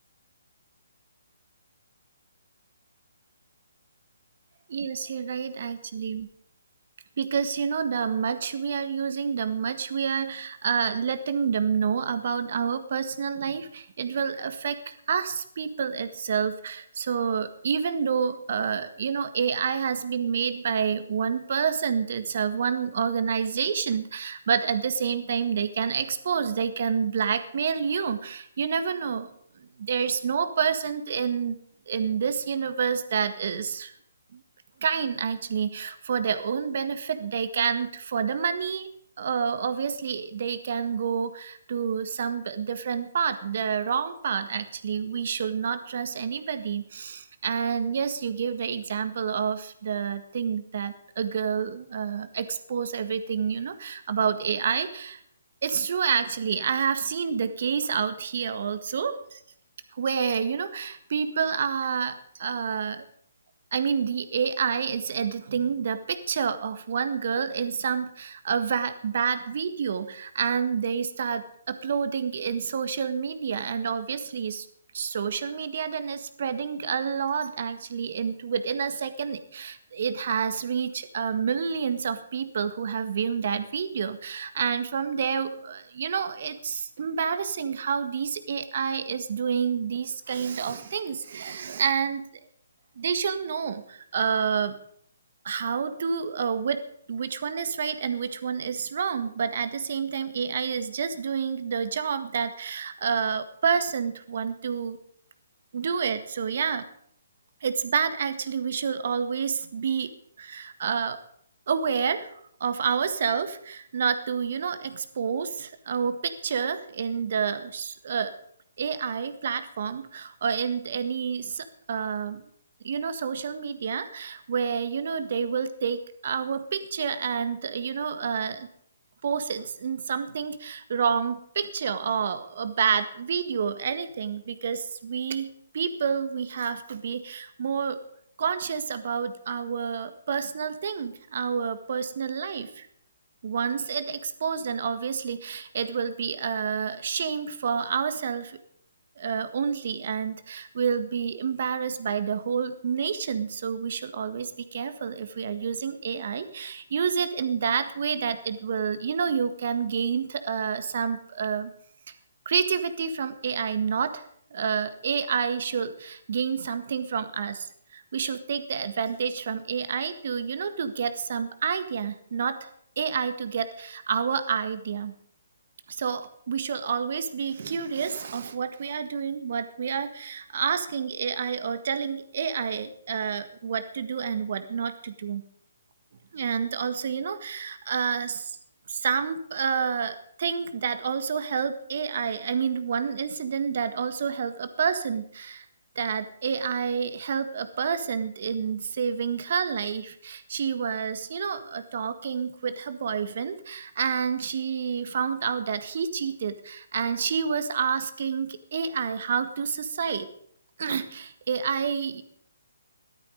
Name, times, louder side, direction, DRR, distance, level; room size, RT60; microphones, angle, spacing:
voice 1, 4.7-6.3 7.2-29.3 29.6-31.6 31.9-33.9 34.3-34.4 34.8-38.9 39.2-55.2 55.6-59.4 59.9-63.0 63.7-74.7 74.9-92.2 92.9-94.8 95.4-96.8 97.1-105.0 105.7-106.8 107.6-110.1 110.4-111.2 111.7-112.3 112.6-118.3 118.8-122.4 122.8-128.7 129.2-138.0 138.4-142.9 143.4-148.6 149.2-161.7 162.4-164.2 164.5-172.7 173.0-175.2 175.9-185.5 186.3-188.6 188.9-195.6 195.9-210.3 210.8-212.2, right 6 dB, 55° right, 11 dB, 1.6 m, -28 dB
15.5 x 12.5 x 5.2 m, 0.66 s
figure-of-eight pair, 140°, 0 cm